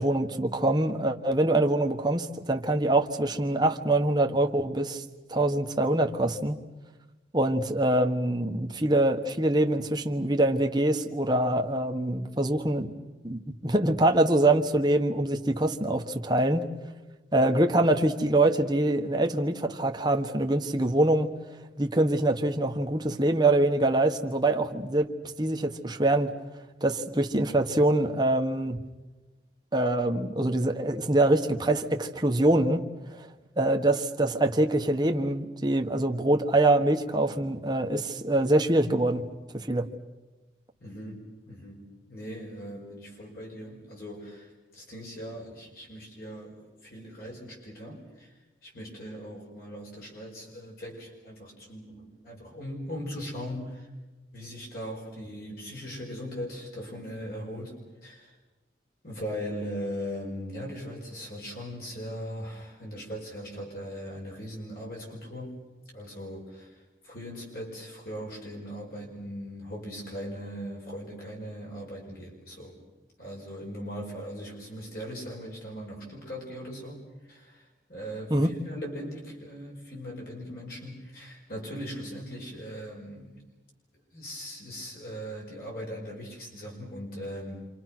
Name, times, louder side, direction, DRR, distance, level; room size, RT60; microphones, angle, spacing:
voice 1, 0.0-5.0 5.3-6.6 7.3-12.9 13.2-16.7 17.3-21.3 21.8-26.3 26.8-28.8 29.7-32.8 33.1-33.3 33.6-39.2 39.5-39.9 78.3-78.5, right 1 dB, 25° right, 4 dB, 1.4 m, -24 dB
voice 2, 40.8-48.3 48.6-53.9 54.3-58.3 59.0-65.6 65.9-72.8 73.2-83.4 84.1-87.7, equal, 50° left, -2 dB, 5.5 m, -39 dB
29.5 x 26.5 x 6.2 m, 1.2 s
head